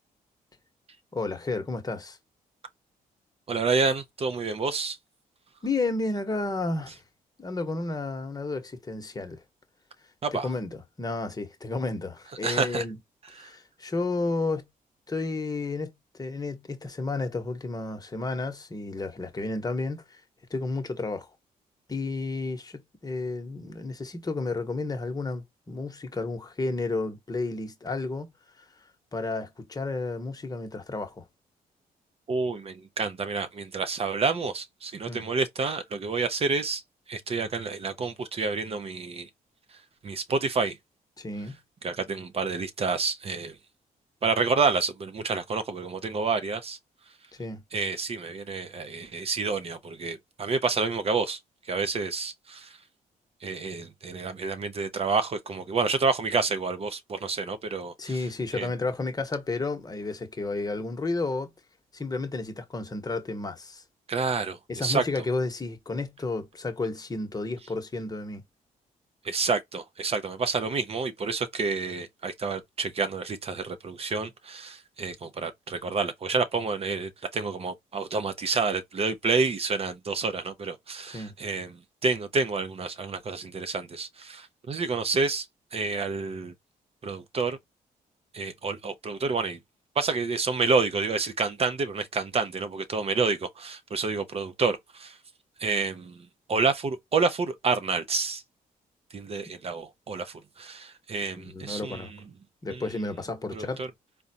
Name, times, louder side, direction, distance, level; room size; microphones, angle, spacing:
voice 1, 1.1-2.2 5.6-7.0 7.4-9.4 10.3-13.0 13.3-14.7 15.1-20.2 20.5-21.3 21.9-28.3 28.6-28.7 29.1-31.3 35.1-35.3 41.2-41.6 47.4-47.6 58.0-61.5 61.9-63.8 64.7-68.4 81.1-81.3 101.3-102.1 102.6-103.8, left 3 dB, 25° left, 1.0 m, -32 dB
voice 2, 3.5-5.0 10.2-10.5 12.4-12.8 13.4-13.5 32.3-36.8 37.1-39.3 40.0-40.8 41.8-43.6 44.2-46.8 47.7-51.4 51.6-52.8 53.4-58.2 58.5-58.7 64.1-65.0 69.2-81.7 82.0-85.5 85.7-86.5 87.0-87.6 88.3-89.6 90.0-95.2 95.6-98.4 99.1-102.2 102.7-102.8 103.5-103.9, right 4 dB, 40° right, 0.6 m, -29 dB
3.8 x 2.2 x 2.7 m
cardioid pair, 90°, 15 cm